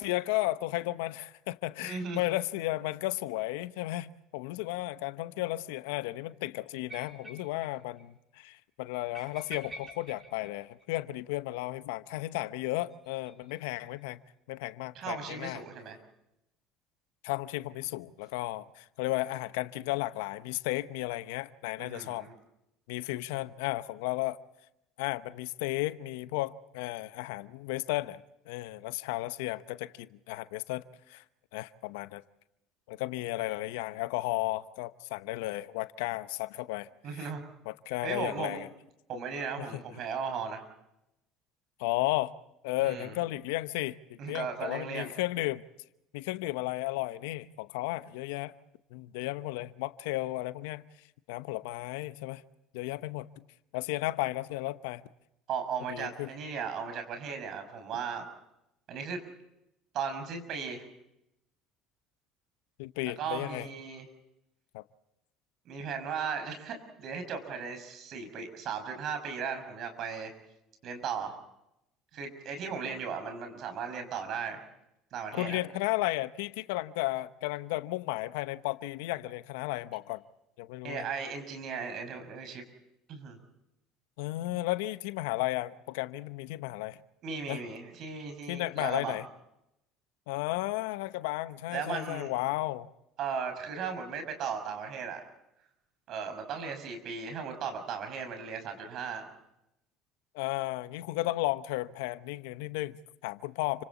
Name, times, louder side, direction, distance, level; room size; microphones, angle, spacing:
voice 1, 0.0-14.2 14.5-15.6 17.2-22.3 22.9-24.4 25.0-28.2 28.5-31.2 31.5-32.2 32.9-37.3 37.7-38.7 39.6-39.8 41.8-42.3 42.6-45.6 46.1-48.5 48.9-50.8 51.3-52.4 52.7-53.4 53.7-55.1 55.9-56.3 62.8-63.7 64.7-64.8 75.3-80.2 80.6-81.1 84.2-87.0 87.5-87.6 88.5-89.2 90.3-92.9 100.3-103.8, left 18 dB, 75° left, 0.8 m, -34 dB
voice 2, 1.8-2.2 14.9-16.0 21.8-22.3 37.0-37.4 38.0-38.6 39.1-40.6 42.8-43.1 44.2-45.1 55.5-58.2 58.9-59.2 59.9-60.8 63.2-64.1 65.6-70.3 70.8-71.3 72.1-74.6 75.1-75.6 80.8-82.6 83.1-83.4 87.2-89.2 91.7-92.3 93.2-95.2 96.1-99.3, right 6 dB, 55° right, 6.1 m, -36 dB
sound 1, 6.9-7.7 8.0-8.1 8.3-8.4 9.1-11.2 12.7-13.9, equal, 15° right, 7.0 m, -48 dB
29.5 x 26.0 x 4.1 m
hypercardioid pair, 70°, 0 cm